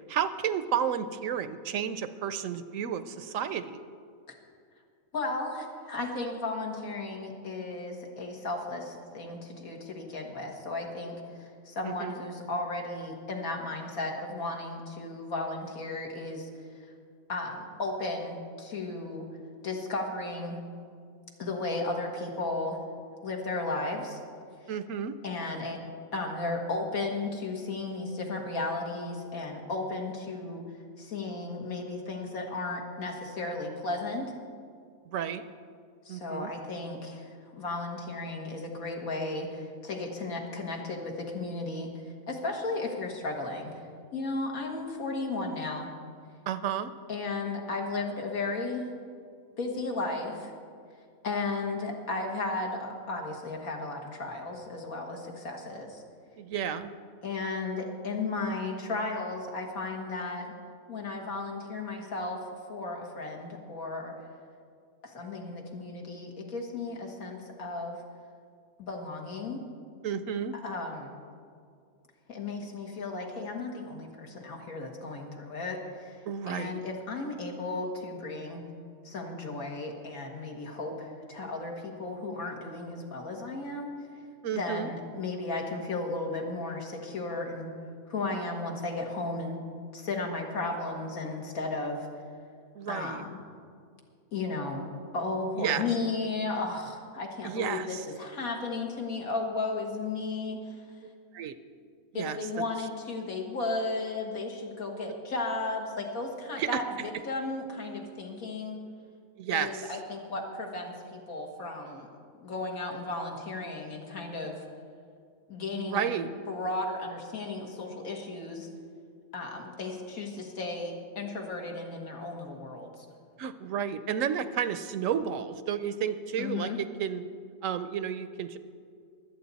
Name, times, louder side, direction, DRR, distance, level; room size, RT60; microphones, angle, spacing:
voice 1, 0.1-3.8 11.8-12.2 24.7-25.2 35.1-35.4 36.1-36.5 46.5-46.9 56.4-56.9 70.0-70.5 76.3-76.8 84.4-84.9 92.7-93.2 95.6-95.8 97.4-98.0 101.3-101.5 102.1-102.6 106.6-106.8 109.4-109.9 115.7-116.3 123.4-127.3 127.6-128.6, right 8 dB, 70° right, 12 dB, 0.9 m, -32 dB
voice 2, 5.1-16.5 17.3-19.3 19.6-20.6 21.4-22.8 23.2-24.2 25.2-25.8 26.1-30.7 31.0-34.3 36.1-37.3 37.6-41.9 42.3-43.9 44.1-45.9 47.1-48.9 49.6-50.5 51.2-56.0 57.2-60.5 60.9-62.4 62.7-64.1 65.1-68.0 68.8-69.6 70.6-71.1 72.3-76.2 76.5-78.6 79.0-83.9 84.5-87.7 88.1-89.6 89.9-92.1 92.9-93.4 94.3-94.9 95.1-100.8 102.1-106.8 107.3-108.8 109.5-112.1 112.3-114.6 115.5-116.1 116.5-118.7 119.3-122.9 126.4-126.8, left 3 dB, 75° left, 1 dB, 2.0 m, -34 dB
23.5 x 8.4 x 4.1 m, 2.3 s
omnidirectional pair, 1.5 m